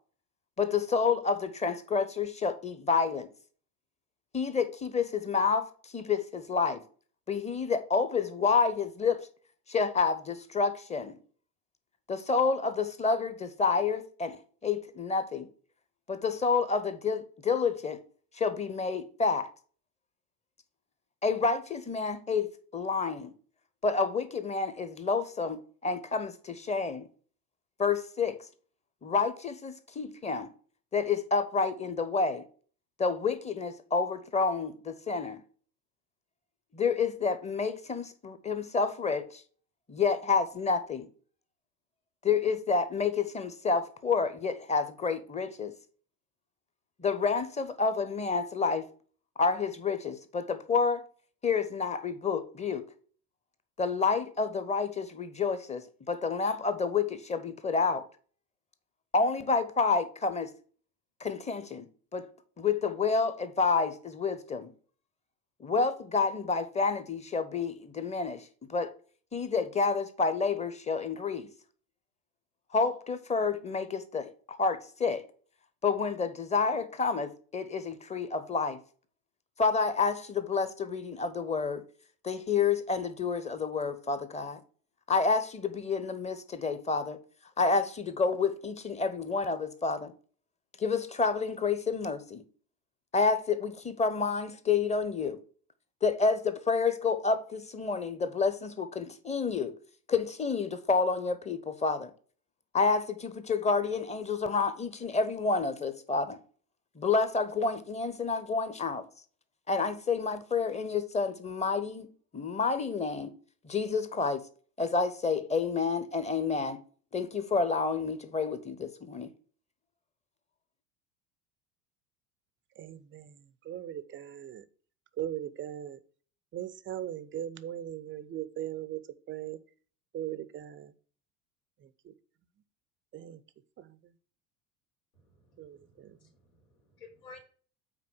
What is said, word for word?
but the soul of the transgressor shall eat violence. He that keepeth his mouth keepeth his life, but he that opens wide his lips shall have destruction. The soul of the sluggard desires and hateth nothing, but the soul of the dil- diligent shall be made fat. A righteous man hates lying, but a wicked man is loathsome and comes to shame. Verse six, righteousness keep him that is upright in the way. The wickedness overthrown the sinner. There is that makes him, himself rich, yet has nothing. There is that maketh himself poor, yet has great riches. The ransom of a man's life are his riches, but the poor hears not rebuke. The light of the righteous rejoices, but the lamp of the wicked shall be put out. Only by pride cometh contention, but with the well-advised is wisdom. Wealth gotten by vanity shall be diminished, but he that gathers by labor shall increase. Hope deferred maketh the heart sick, but when the desire cometh, it is a tree of life. Father, I ask you to bless the reading of the word, the hearers and the doers of the word, Father God. I ask you to be in the midst today, Father. I ask you to go with each and every one of us, Father. Give us traveling grace and mercy. I ask that we keep our minds stayed on you, that as the prayers go up this morning, the blessings will continue, continue to fall on your people, Father. I ask that you put your guardian angels around each and every one of us, Father. Bless our going ins and our going outs. And I say my prayer in your Son's mighty, mighty name, Jesus Christ, as I say amen and amen. Thank you for allowing me to pray with you this morning. Amen. Glory to God. Glory to God. Miss Helen, good morning. Are you available to pray? Glory to God. Thank you. Thank you, Father. Glory to God. Good morning.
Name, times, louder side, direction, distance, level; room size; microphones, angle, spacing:
voice 1, 0.6-3.3 4.3-5.6 5.9-6.8 7.3-9.2 9.7-11.1 12.1-15.5 16.1-18.0 18.4-19.5 21.2-22.5 22.7-23.3 23.8-27.1 27.8-28.4 29.0-30.5 30.9-32.4 33.0-35.4 36.7-39.4 39.9-41.1 42.2-45.7 47.0-48.9 49.4-51.0 51.4-52.8 53.8-58.1 59.1-60.5 61.2-61.8 62.1-62.3 62.6-64.7 65.6-68.4 68.7-68.9 69.3-71.5 72.7-75.2 75.8-78.8 79.6-81.8 82.2-84.6 85.1-87.2 87.6-90.1 90.8-92.4 93.1-95.4 96.0-99.7 100.1-102.1 102.7-106.4 107.0-109.0 109.7-113.3 113.6-114.4 114.8-116.8 117.1-119.3, left 4 dB, 15° left, 0.9 m, -29 dB
voice 2, 123.7-124.6 125.2-126.0 126.5-129.0 129.3-129.6 130.1-130.8 133.1-133.3 135.6-135.7, right 11 dB, 25° right, 0.6 m, -38 dB
voice 3, 135.3-137.4, left 3 dB, 75° left, 2.7 m, -54 dB
6.0 x 4.4 x 6.1 m
figure-of-eight pair, 75°, 48 cm